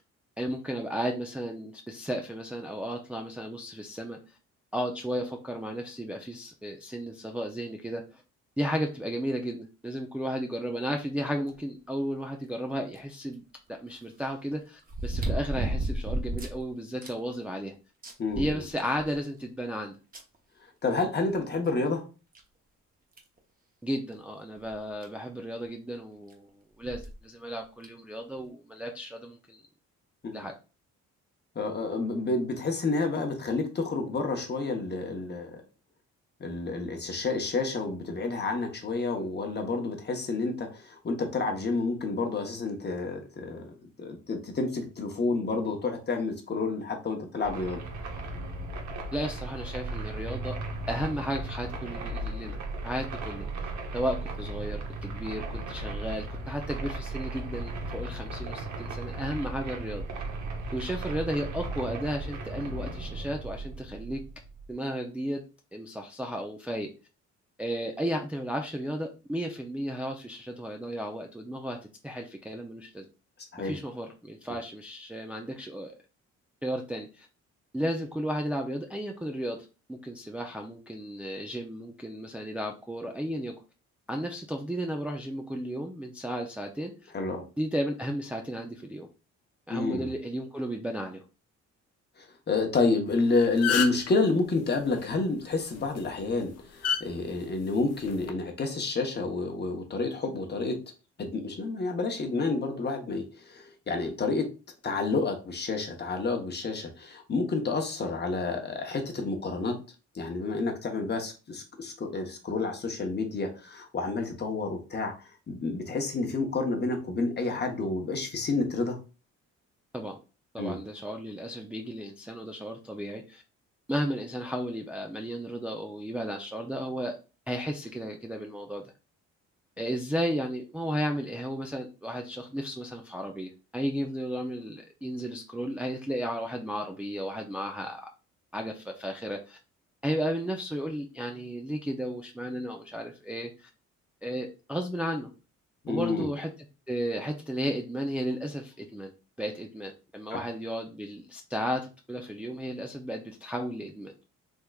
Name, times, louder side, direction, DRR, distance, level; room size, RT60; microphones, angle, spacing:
voice 1, 0.4-4.4 4.7-8.2 8.6-13.4 13.8-17.7 18.4-20.0 23.8-29.6 30.3-30.5 49.1-50.6 50.9-52.6 52.8-53.5 53.9-60.0 60.7-64.2 64.7-65.4 65.7-66.9 67.6-71.8 72.0-73.0 73.6-75.9 76.6-77.3 77.7-79.6 79.9-83.5 84.1-87.1 87.6-89.1 89.7-91.2 119.9-120.2 120.5-123.4 123.9-127.2 127.5-128.8 129.8-138.1 138.5-139.6 140.0-143.7 144.2-145.3 145.9-146.5 146.9-149.1 149.4-154.1, equal, 5° right, 1 dB, 0.4 m, -34 dB
sound 1, 13.0-13.1 14.9-16.6 17.0-17.1 17.6-17.7 18.0-19.1 20.1-20.2 21.7-21.8 22.3-22.4 23.2-23.4 24.7-24.8 25.0-25.1 26.8-27.1 27.8-27.9, right 1 dB, 30° right, 0.8 m, -31 dB
voice 2, 18.2-18.6 20.8-22.0 30.2-30.4 31.5-35.6 36.4-47.8 73.5-73.8 87.1-87.4 89.7-90.1 92.2-100.8 101.2-104.5 104.8-109.8 110.1-115.1 115.5-119.0 120.6-120.8 145.8-146.3 150.3-150.4, left 3 dB, 35° left, 3 dB, 0.9 m, -29 dB
sound 2, 47.4-64.7, right 2 dB, 70° right, 0.9 m, -36 dB
sound 3, 93.1-93.2 93.4-94.1 95.8-96.0 96.8-97.0 98.0-98.3, left 8 dB, 55° left, 0.5 m, -27 dB
3.5 x 3.0 x 2.3 m, 0.32 s
cardioid pair, 90°, 30 cm